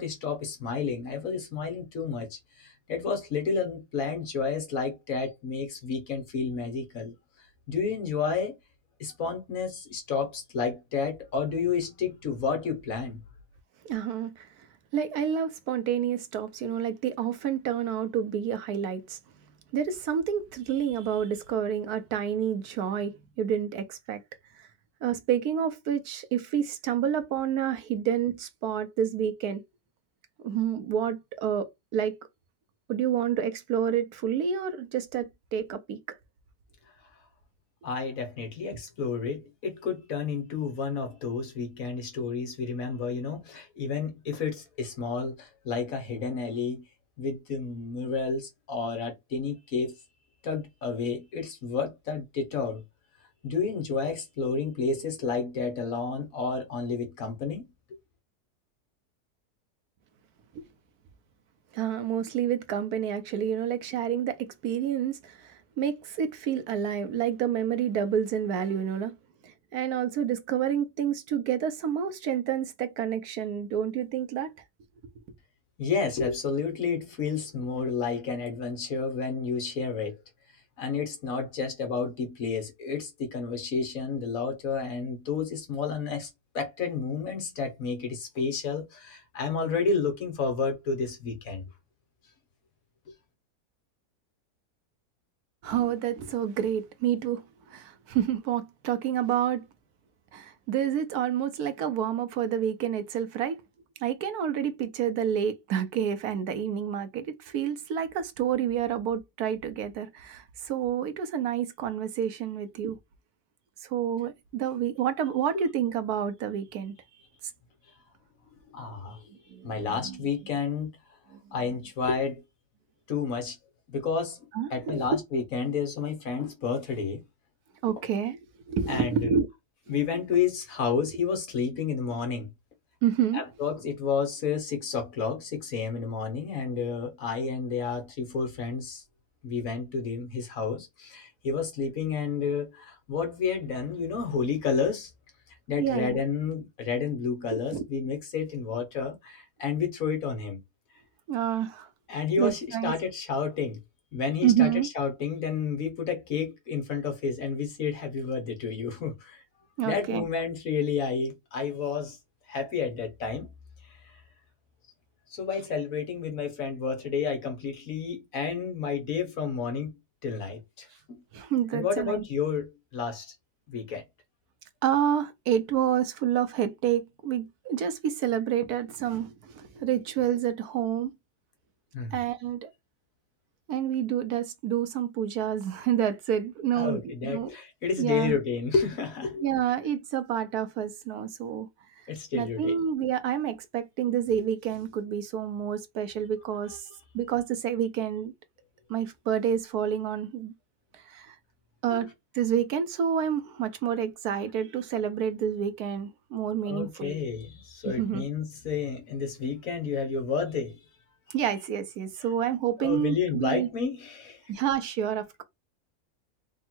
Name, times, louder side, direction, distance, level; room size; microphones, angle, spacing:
voice 1, 0.0-7.1 7.7-8.6 9.0-13.2 37.8-46.8 47.2-49.9 50.4-52.8 53.4-57.7 75.8-80.2 80.8-91.7 115.5-115.6 118.7-119.3 119.6-120.9 121.5-122.4 123.1-123.6 123.9-124.4 124.7-127.2 128.9-129.4 129.9-132.5 133.3-139.0 139.4-145.1 145.7-150.6 152.1-153.8 154.1-159.4 159.8-162.2 162.5-163.5 165.3-169.9 170.2-171.2 171.7-173.3 173.7-174.0 181.9-182.2 186.7-189.5 192.1-192.7 196.7-196.8 201.9-202.0 206.6-210.8 212.8-214.4, left 5 dB, 60° left, 1.4 m, -30 dB
voice 2, 13.8-14.5 14.9-19.2 19.7-24.2 24.6-24.7 25.0-29.6 30.4-32.2 32.9-36.2 60.5-60.6 61.7-69.2 69.4-74.5 95.6-99.7 100.3-103.6 104.0-113.0 113.8-116.9 119.5-120.2 124.5-125.2 127.8-128.4 128.7-129.5 129.9-130.0 133.0-133.4 145.8-146.2 147.5-147.8 151.3-151.9 152.4-152.9 154.4-154.9 159.8-160.2 171.3-172.2 174.8-181.1 182.1-182.7 183.7-187.6 188.0-188.4 189.4-191.7 192.3-196.9 197.1-198.3 198.9-200.5 200.9-201.4 201.8-207.2 208.0-208.2 211.3-213.7 214.5-215.4, right 9 dB, 75° right, 1.2 m, -29 dB
3.5 x 2.4 x 4.3 m
omnidirectional pair, 1.7 m